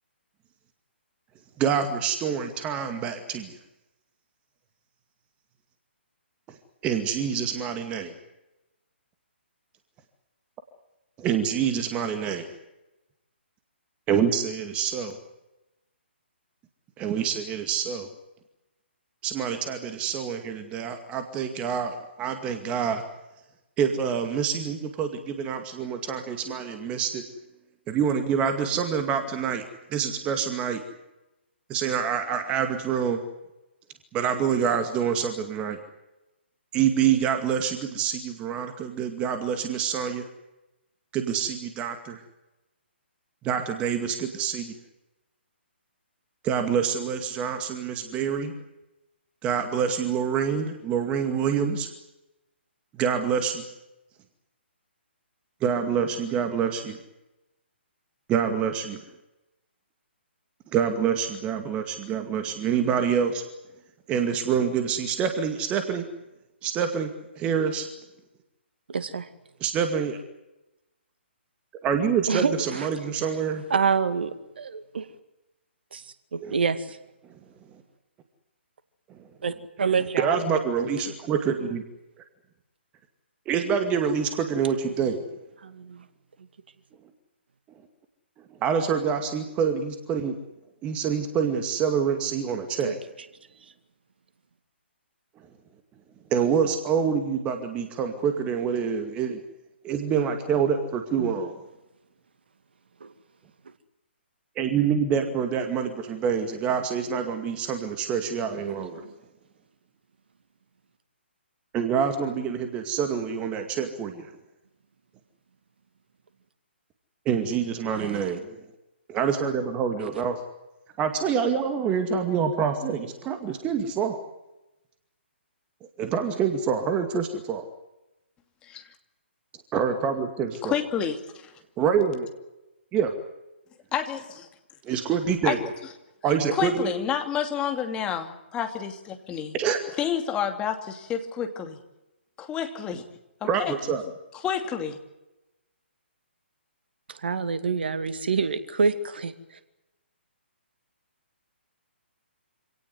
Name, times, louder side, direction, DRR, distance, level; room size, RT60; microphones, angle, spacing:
voice 1, 1.6-3.6 6.8-8.1 11.2-12.4 14.1-15.2 17.0-18.1 19.2-23.0 23.8-27.2 27.9-29.6 29.9-30.8 31.7-33.2 34.1-35.8 36.7-40.2 41.1-42.2 43.4-44.7 46.4-48.6 49.4-51.9 53.0-53.6 55.6-57.0 58.3-59.0 60.7-63.4 64.1-66.0 66.6-67.1 67.4-67.9 69.6-70.2 71.8-73.6 76.4-76.6 79.2-79.3 80.2-81.8 83.5-85.2 88.6-90.4 90.8-93.0 96.3-99.4 99.8-101.6 104.6-109.0 111.7-114.3 117.3-118.6 119.1-120.4 121.0-124.2 126.0-127.7 129.7-130.8 131.8-132.3 132.9-133.1 134.8-135.6 136.2-136.9 139.6-139.8 143.4-144.0, right 7 dB, 20° right, 7 dB, 2.2 m, -26 dB
voice 2, 68.9-69.3 72.3-72.9 73.7-75.1 75.9-77.0 79.4-80.4 81.6-81.7 85.0-85.1 85.6-86.0 92.8-92.9 101.2-101.3 103.0-103.1 108.6-108.8 109.0-109.1 117.9-118.2 147.1-149.3, right 5 dB, 60° right, 11 dB, 2.2 m, -27 dB
voice 3, 130.6-131.5 133.9-134.5 135.4-135.6 136.5-139.6 140.0-141.8 142.4-143.0 143.4-143.7 144.4-145.0, left 8 dB, 15° left, 6 dB, 2.6 m, -29 dB
27.0 x 18.0 x 9.6 m, 0.97 s
figure-of-eight pair, 130°, 6 cm